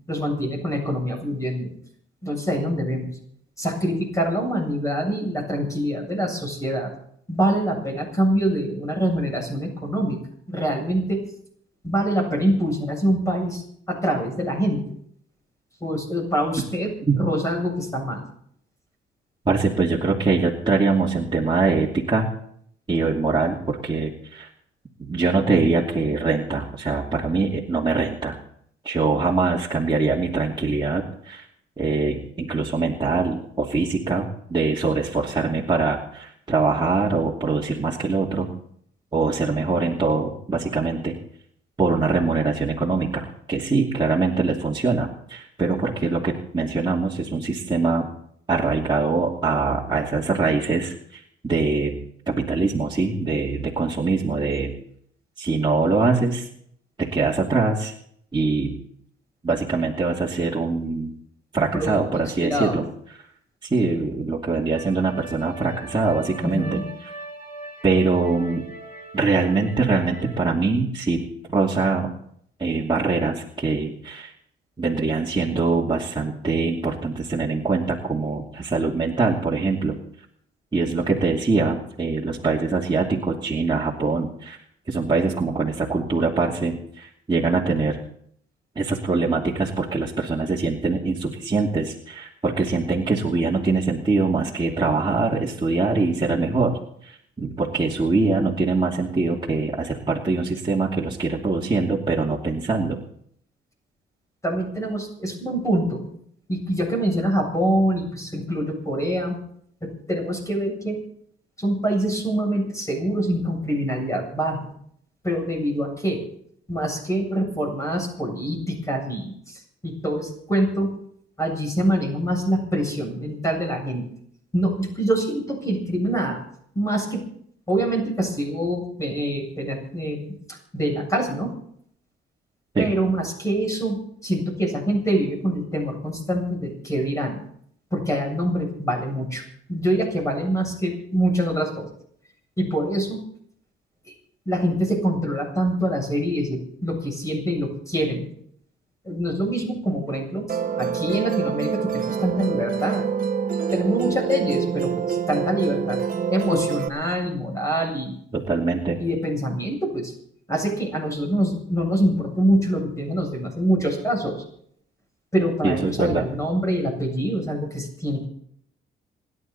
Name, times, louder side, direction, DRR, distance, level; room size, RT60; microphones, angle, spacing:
voice 1, 0.1-1.7 2.2-3.2 3.6-6.9 7.3-10.2 10.5-11.2 11.8-14.8 15.8-18.2 61.7-62.8 66.4-66.8 104.4-106.1 106.5-109.4 109.8-111.0 111.6-114.7 115.2-116.2 116.7-120.9 121.4-124.1 124.5-126.4 126.7-127.2 127.7-130.2 130.5-131.5 132.8-137.4 137.9-141.9 142.6-143.2 144.5-148.2 149.0-153.0 153.7-156.0 156.3-158.2 159.0-160.1 160.5-164.4 165.3-168.2, right 1 dB, 15° left, 1 dB, 7.7 m, -25 dB
voice 2, 19.5-22.3 22.9-24.5 25.0-28.4 28.8-31.4 31.8-38.5 39.1-41.2 41.8-48.1 48.5-54.7 55.4-56.5 57.0-57.9 58.3-58.8 59.4-61.1 61.5-62.8 63.6-66.8 67.8-68.7 69.1-71.3 71.5-72.1 72.6-74.3 74.8-80.0 80.7-84.6 84.9-88.0 88.8-103.0 132.7-132.9 158.3-159.0 165.6-166.3, right 3 dB, 25° right, -4 dB, 2.6 m, -23 dB
sound 1, 64.7-70.4, right 2 dB, 45° left, 7.5 m, -40 dB
Musical instrument, 150.5-156.9, right 7 dB, 45° right, 1.5 m, -26 dB
27.0 x 11.0 x 4.2 m, 0.66 s
cardioid pair, 90°, 20 cm